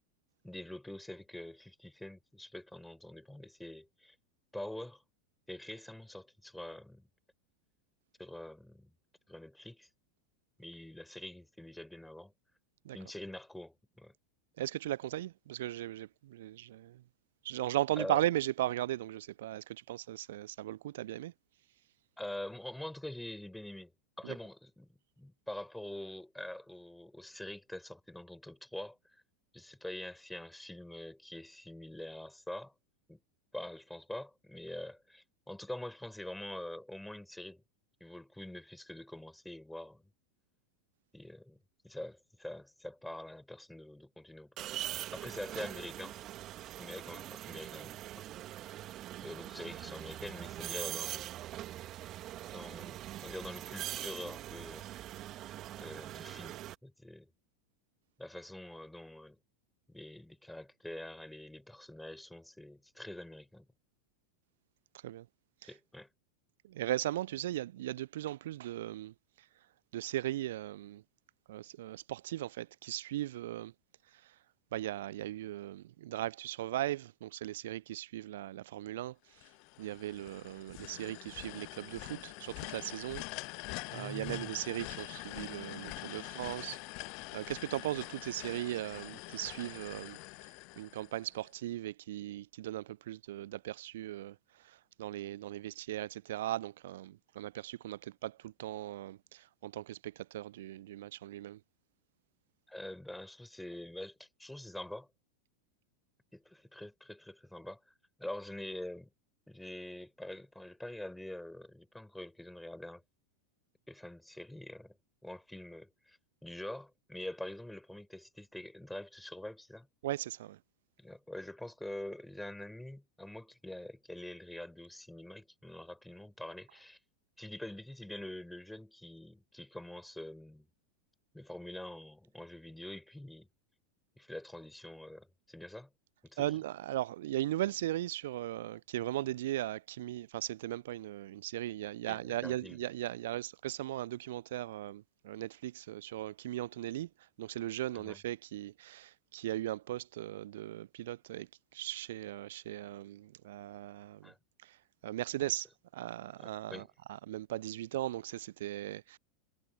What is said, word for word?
développé aussi avec euh, fifty Cent. Je sais pas si t'en as entendu parler. C'est Power. C'est récemment sorti sur, euh, sur, euh, sur Netflix. Mais la série existait déjà bien avant. C'est une D'accord. série de narco. Ouais. Est-ce que tu la conseilles? Parce que j'ai, j'ai- j'ai- j'ai- genre, je l'ai entendu Euh, parler, mais j'ai pas regardé, donc je sais pas. Est-ce que tu penses que ça, ça- ça vaut le coup? T'as bien aimé? euh, moi, moi, en tout cas, j'ai j'ai bien aimé. Après, D'accord. bon, par rapport au, à- aux, aux séries que t'as sorties dans ton top trois, je sais pas il y a- s'il y a un film euh, qui est similaire à ça. Bah, je pense pas. Mais euh, en tout cas, moi, je pense que c'est vraiment euh, au moins une série qui vaut le coup, ne fût-ce que de commencer et voir si, euh, si ça, si ça, si ça parle à la personne de, de continuer ou pas. Après, c'est assez américain. Américain, enfin, américain. Il y a beaucoup de séries qui sont américaines, mais c'est-à-dire dans, dans, on va dire dans le culture un peu euh, du film. C'est la façon euh, dont euh, les, les caractères, les, les personnages sont, c'est c'est très américain, quoi. Très bien. C'est- Ouais. Et récemment, tu sais, il y a, il y a de plus en plus de, de séries euh, euh, euh, sportives en fait qui suivent. euh, bah, il y a, il y a eu euh, Drive to Survive, donc c'est les séries qui suivent la, la Formule un. Il y avait le- les séries qui suivent les clubs de foot sur toute la saison. Euh, il y a même des séries qui ont suivi le, le Tour de France. Euh, qu'est-ce que tu en penses de toutes ces séries euh, qui suivent euh, une campagne sportive et qui, qui donnent un peu plus de- d'aperçu euh, dans les, dans les vestiaires, et cetera. Donc un, un aperçu qu'on n'a peut-être pas tout le temps euh, en tant que spectateur du, du match en lui-même. Euh, ben, je trouve que c'est, ben, je trouve que c'est sympa. C'est c'est très, très, très, très sympa. Alors, je n'ai, euh, j'ai pas, enfin, j'ai pas regardé, euh, j'ai pas encore eu l'occasion de regarder un, enfin, une série, euh, ou un film euh, du genre. Mais, euh, par exemple, le premier que tu as cité, c'était Drive to Survive, c'est ça? Ouais, c'est ça, ouais. Euh, Ouais, je pense que j'ai un ami à moi qui, a, qui allait le regarder au cinéma et qui m'en a rapidement parlé. Si je dis pas de bêtises, c'est bien le, le jeune qui, qui commence, euh, le Formule un en, en jeu vidéo et puis il fait la transition, euh, c'est bien ça? Comme Euh, n- série? alors, il y a une nouvelle série sur, euh, qui est vraiment dédiée à Kimi. Enfin, c'était même pas une, une série. Il y a, il y a- il y Et a- c'est il y un a- il film. y a- il y a- il y a réc- récemment un documentaire euh, euh, Netflix euh, sur euh, Kimi Antonelli. Donc, c'est le jeune, en Mhm. effet, qui, qui a eu un poste euh, de pilote et qui- chez, euh, chez euh, euh, Ouais. euh, Mercedes Ouais, à, à- oui. à même pas dix-huit ans. Donc, c'est- c'était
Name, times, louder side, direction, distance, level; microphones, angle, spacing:
voice 1, 0.4-4.2 4.5-5.0 5.5-7.1 8.2-8.9 9.3-9.9 10.6-12.3 12.9-14.1 18.0-18.2 22.2-23.9 24.2-29.2 29.5-32.7 33.1-33.2 33.5-37.6 38.0-40.0 41.1-41.6 41.8-44.5 44.8-46.2 46.8-48.2 49.2-51.3 52.5-54.9 55.8-57.3 58.2-59.4 59.9-63.6 65.7-66.1 83.9-84.6 87.2-87.3 102.7-105.1 106.3-107.8 108.2-109.1 109.5-113.0 113.9-115.0 115.2-119.9 121.0-127.0 127.4-130.7 131.3-133.5 134.2-135.9 136.2-136.6 142.1-142.8 147.9-148.2 154.2-154.4 156.4-156.9, left 1 dB, 5° left, 4.1 m, -45 dB
voice 2, 14.6-17.0 17.4-21.3 24.2-24.3 65.0-65.2 65.6-65.7 66.7-69.5 69.9-71.0 71.5-73.7 74.1-74.4 74.7-79.4 79.8-83.2 83.9-86.8 87.3-90.2 90.8-101.6 120.0-120.6 136.4-147.1 147.4-154.3 154.6-154.8 155.0-159.2, right 14 dB, 65° right, 0.3 m, -38 dB
sound 1, 44.6-56.7, right 13 dB, 40° right, 2.3 m, -43 dB
Rolling Metal Conveyor Belt, 79.4-91.5, left 29 dB, 50° left, 0.8 m, -45 dB
figure-of-eight pair, 90°, 0 cm